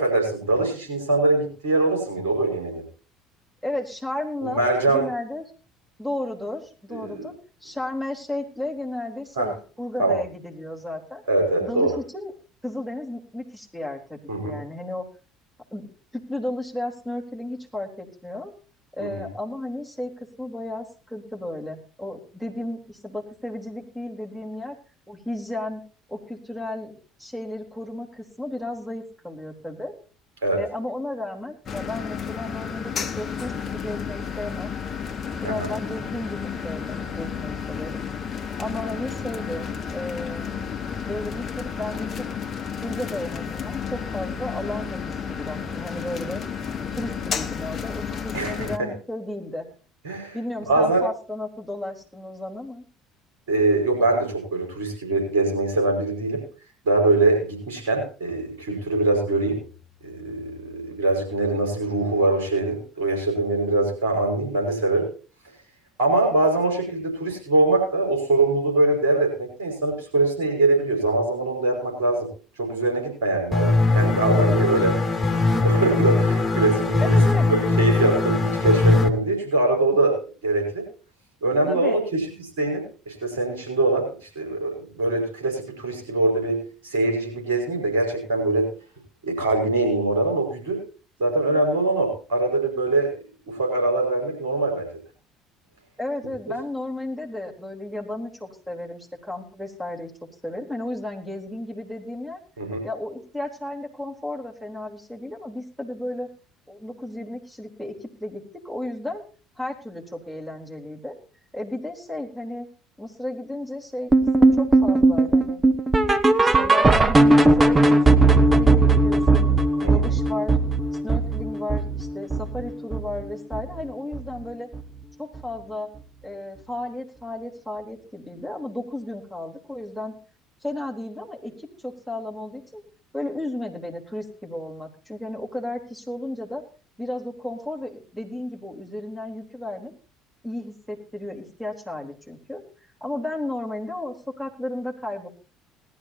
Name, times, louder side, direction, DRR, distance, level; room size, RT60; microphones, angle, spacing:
voice 1, 0.0-2.8 4.4-5.1 6.9-7.3 9.4-9.5 10.0-10.2 11.3-11.9 14.3-14.6 19.0-19.3 30.4-30.6 35.4-35.7 48.3-48.9 50.0-50.4 50.7-51.0 53.5-56.4 56.8-59.6 60.0-65.1 66.0-72.3 72.6-75.0 75.6-77.2 77.5-80.8 81.4-82.2 82.6-88.7 89.2-90.8 91.2-93.2 93.5-94.9 102.6-102.8 119.8-120.1, right 2 dB, 75° right, 1 dB, 5.7 m, -23 dB
voice 2, 3.6-5.4 6.0-7.3 7.6-11.2 11.6-12.3 12.6-15.1 15.7-15.9 16.1-18.5 19.0-24.8 25.1-25.8 26.1-26.9 27.2-29.9 30.5-34.7 35.4-38.0 38.6-40.5 41.1-42.3 42.8-46.4 46.9-49.7 50.3-52.8 77.0-77.5 78.4-78.5 81.7-82.0 96.0-100.1 100.4-102.4 102.8-106.3 106.7-109.2 109.6-111.2 111.5-112.7 113.0-114.1 114.4-115.6 116.4-120.6 121.0-124.7 125.2-125.9 126.2-130.1 130.6-132.8 133.1-136.6 137.0-139.9 140.4-145.3, left 1 dB, 5° right, 1 dB, 3.9 m, -33 dB
sound 1, 31.7-48.8, left 7 dB, 40° left, 1.1 m, -32 dB
sound 2, 73.5-79.1, left 3 dB, 20° left, 2.3 m, -20 dB
sound 3, 114.1-123.2 123.5-123.8 124.1-124.2 124.7-124.8 125.3-125.4, right 2 dB, 20° right, 1.3 m, -18 dB
20.0 x 13.0 x 2.9 m, 0.35 s
figure-of-eight pair, 60°, 0 cm